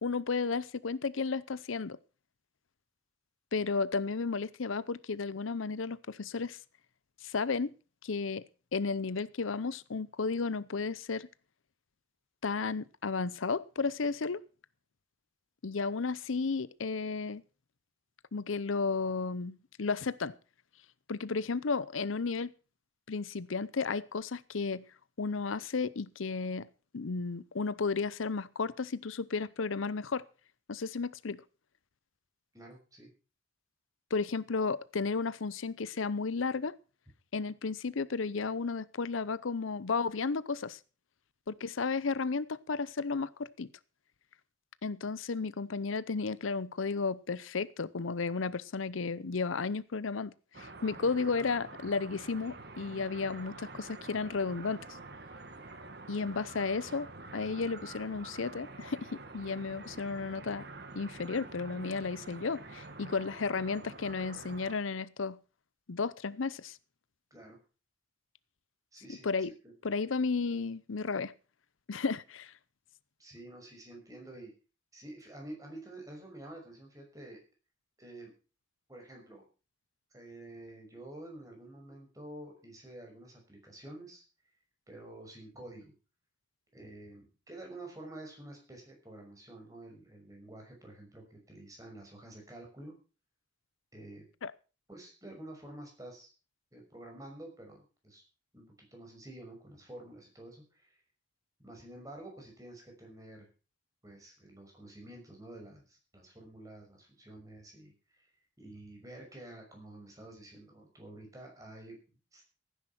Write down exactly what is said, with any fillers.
uno puede darse cuenta quién lo está haciendo. Pero también mi molestia va porque de alguna manera los profesores saben que en el nivel que vamos un código no puede ser tan avanzado, por así decirlo. Y aún así, eh, como que lo, lo aceptan. Porque, por ejemplo, en un nivel principiante hay cosas que uno hace y que mm, uno podría hacer más cortas si tú supieras programar mejor. No sé si me explico. Claro, sí. Por ejemplo, tener una función que sea muy larga en el principio, pero ya uno después la va como, va obviando cosas, porque sabes herramientas para hacerlo más cortito. Entonces mi compañera tenía, claro, un código perfecto, como de una persona que lleva años programando. Mi código era larguísimo y había muchas cosas que eran redundantes. Y en base a eso, a ella le pusieron un siete y a mí me pusieron una nota inferior, pero la mía la hice yo. Y con las herramientas que nos enseñaron en estos dos, tres meses. Claro. Sí, sí, por ahí, sí. Por ahí va mi, mi rabia. Sí, no, sí, sí entiendo. Y sí, a mí, a mí también eso me llama la atención, fíjate. eh, por ejemplo, eh, yo en algún momento hice algunas aplicaciones, pero sin código. eh, que de alguna forma es una especie de programación, ¿no? El, el lenguaje, por ejemplo, que utilizan las hojas de cálculo, eh, pues de alguna forma estás eh, programando, pero es un poquito más sencillo, ¿no? Con las fórmulas y todo eso. Más sin embargo, pues sí tienes que tener pues los conocimientos, ¿no? De las, las fórmulas, las funciones y, y ver que, como me estabas diciendo tú ahorita, hay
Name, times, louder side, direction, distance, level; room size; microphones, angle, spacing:
voice 1, 0.0-2.0 3.5-6.6 7.2-7.7 8.0-8.4 8.7-11.3 12.4-14.4 15.6-17.4 18.3-20.3 21.1-22.5 23.1-24.8 25.2-26.7 26.9-30.3 30.7-31.4 34.1-36.8 37.3-40.8 41.5-43.7 44.8-55.0 56.1-60.7 60.9-65.4 65.9-66.8 69.1-69.5 69.8-71.3 71.9-72.5 94.4-94.5, left 4 dB, 90° left, 0.7 m, -33 dB
voice 2, 32.5-33.1 67.3-67.6 68.9-69.3 69.6-69.7 73.2-74.5 74.9-77.4 78.0-78.3 78.9-79.5 80.1-84.2 84.9-85.9 86.7-92.9 93.9-94.2 94.9-96.3 96.7-98.2 98.5-101.0 101.6-103.5 104.0-108.3 108.6-112.4, right 1 dB, 15° right, 5.9 m, -49 dB
sound 1, 50.5-64.8, right 3 dB, 55° right, 1.7 m, -47 dB
15.5 x 10.0 x 5.9 m
head